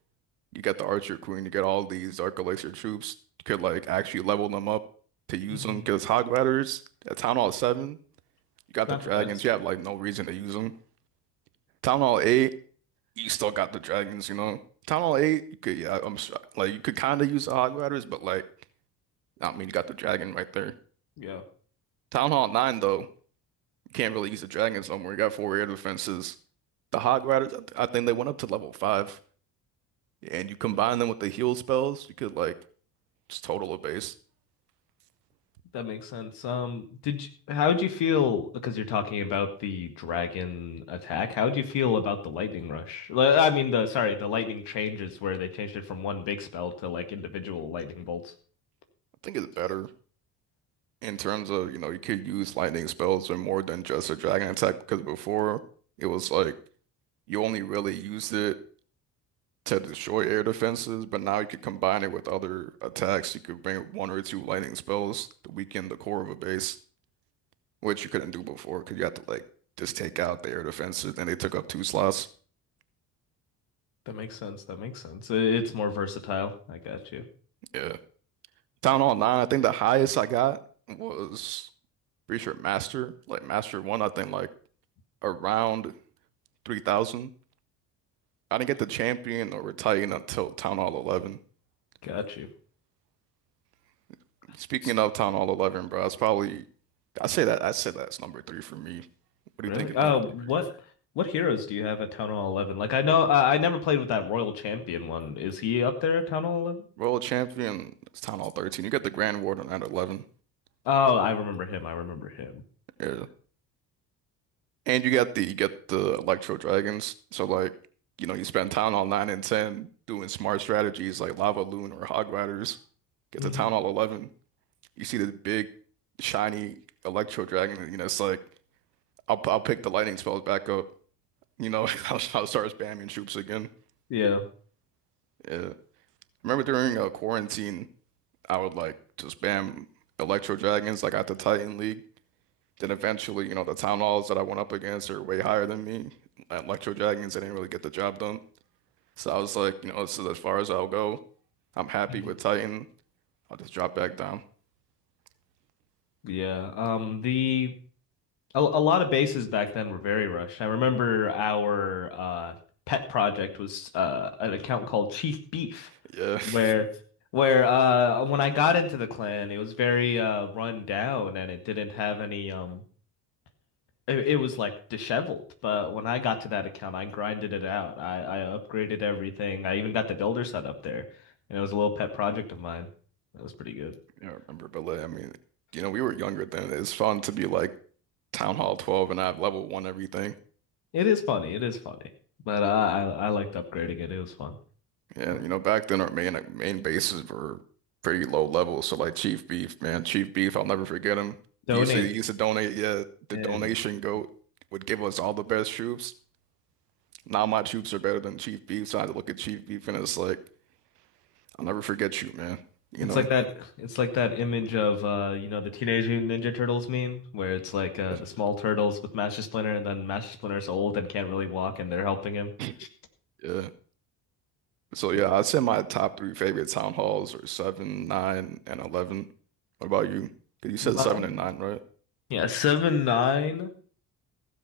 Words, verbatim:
You got the Archer Queen, you got all these Dark Elixir troops. You could like actually level them up to use them because Hog Riders at Town Hall seven, you got the Not dragons. You have like no reason to use them. Town Hall eight, you still got the dragons. You know, Town Hall eight, you could yeah, I'm like you could kind of use the Hog Riders, but like, I mean, you got the dragon right there. Yeah. Town Hall nine though, you can't really use the dragons no more. You got four air defenses. The Hog Riders, I think they went up to level five. And you combine them with the heal spells, you could like just total a base. That makes sense. Um, did you, how did you feel, because you're talking about the dragon attack, how did you feel about the lightning rush? I mean, the sorry, the lightning changes where they changed it from one big spell to like individual lightning bolts. I think it's better in terms of, you know, you could use lightning spells or more than just a dragon attack, because before it was like you only really used it to destroy air defenses, but now you could combine it with other attacks. You could bring one or two lightning spells to weaken the core of a base, which you couldn't do before because you had to like just take out the air defenses, and they took up two slots. That makes sense. That makes sense. It's more versatile. I got you. Yeah. Town Hall nine, I think the highest I got was pretty sure Master, like Master one, I think like around three thousand. I didn't get the champion or Titan until Town Hall eleven. Got you. Speaking of Town Hall eleven, bro, it's probably I say that I say that's number three for me. What do you really? think? Oh, what what heroes do you have at Town Hall eleven? Like I know uh, I never played with that Royal Champion one. Is he up there at Town Hall eleven? Royal Champion is Town Hall thirteen. You get the Grand Warden at eleven. Oh, I remember him. I remember him. Yeah. And you got the you get the Electro Dragons. So like, you know, you spend Town Hall nine and ten doing smart strategies like Lava Loon or Hog Riders. Get to mm-hmm. Town Hall eleven, you see the big, shiny Electro Dragon. You know, it's like, I'll I'll pick the lightning spells back up. You know, I'll, I'll start spamming troops again. Yeah. Yeah. Remember during uh, quarantine, I would like just spam Electro Dragons like at the Titan League. Then eventually, you know, the Town Halls that I went up against are way higher than me. Electro Dragons, they didn't really get the job done. So I was like, you know, this is as far as I'll go. I'm happy with Titan. I'll just drop back down. Yeah, um, the a, a lot of bases back then were very rushed. I remember our uh, pet project was uh, an account called Chief Beef. Yeah. Where where uh, when I got into the clan, it was very uh, run down and it didn't have any. Um, it, it was like disheveled. But when I got to that account, I grinded it out. I, I upgraded everything. I even got the builder set up there, and it was a little pet project of mine. That was pretty good. Yeah, I remember, but like, I mean, you know, we were younger then. It's fun to be like Town Hall twelve and have level one everything. It is funny. It is funny. But uh, I I liked upgrading it. It was fun. Yeah, you know, back then our main main bases were pretty low level. So like Chief Beef, man, Chief Beef, I'll never forget him. He used, to, he used to donate. Yeah, the yeah. donation goat would give us all the best troops. Now my troops are better than Chief Beef, so I had to look at Chief Beef and it's like, I'll never forget you, man. You it's know? like that. It's like that image of uh, you know, the Teenage Mutant Ninja Turtles meme, where it's like uh, the small turtles with Master Splinter, and then Master Splinter's old and can't really walk, and they're helping him. Yeah. So yeah, I'd say my top three favorite Town Halls are seven, nine, and eleven. What about you? Because you said wow. seven and nine, right? Yeah, seven, nine.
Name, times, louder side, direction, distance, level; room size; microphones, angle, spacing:
voice 1, 0.5-3.1 3.5-4.8 5.3-8.0 8.7-10.7 11.8-12.5 13.2-14.6 14.9-18.4 19.4-20.7 22.1-23.1 23.9-26.3 26.9-29.2 30.2-32.5 33.3-34.1 49.2-49.9 51.0-55.6 56.0-56.5 57.3-58.5 59.7-66.8 67.8-69.4 69.8-72.3 77.7-78.0 78.8-80.6 80.9-81.7 82.3-84.5 85.2-85.9 86.6-87.3 88.5-91.4 94.6-96.6 97.2-99.1 99.6-100.1 107.0-107.9 108.2-110.2 113.0-113.3 114.9-117.7 118.2-122.8 123.3-124.3 125.0-125.7 126.2-126.8 127.0-128.4 129.3-130.8 131.6-133.7 135.5-135.7 136.4-137.9 138.5-139.9 140.2-142.0 142.8-146.1 146.5-148.4 149.2-151.2 151.8-152.8 153.5-154.4 166.1-166.6 184.2-185.3 185.7-187.7 188.3-190.3 195.2-197.6 198.0-201.4 201.7-204.3 204.7-206.1 207.3-210.4 211.6-212.6 212.9-213.3 218.1-218.2 222.6-222.7 223.4-223.7 224.9-229.3 229.8-230.3 230.6-231.8, right 14 dB, 80° right, 0.8 m, -28 dB
voice 2, 5.5-5.9 8.9-9.3 21.2-21.4 35.7-48.3 74.1-77.2 92.0-92.5 94.8-94.9 99.7-100.7 101.2-106.8 110.9-112.6 123.4-123.7 134.1-134.5 152.1-152.3 156.2-157.7 158.5-162.6 162.9-165.9 166.4-166.9 167.3-172.8 174.1-181.0 181.5-182.9 183.4-183.9 190.9-192.0 192.5-194.6 195.3-195.4 201.7-202.1 203.3-203.8 213.0-222.5 222.8-222.9 225.1-225.2 230.8-231.5 232.3-233.7, left 7 dB, 60° left, 2.0 m, -27 dB
15.5 x 7.3 x 5.7 m
figure-of-eight pair, 50°, 47 cm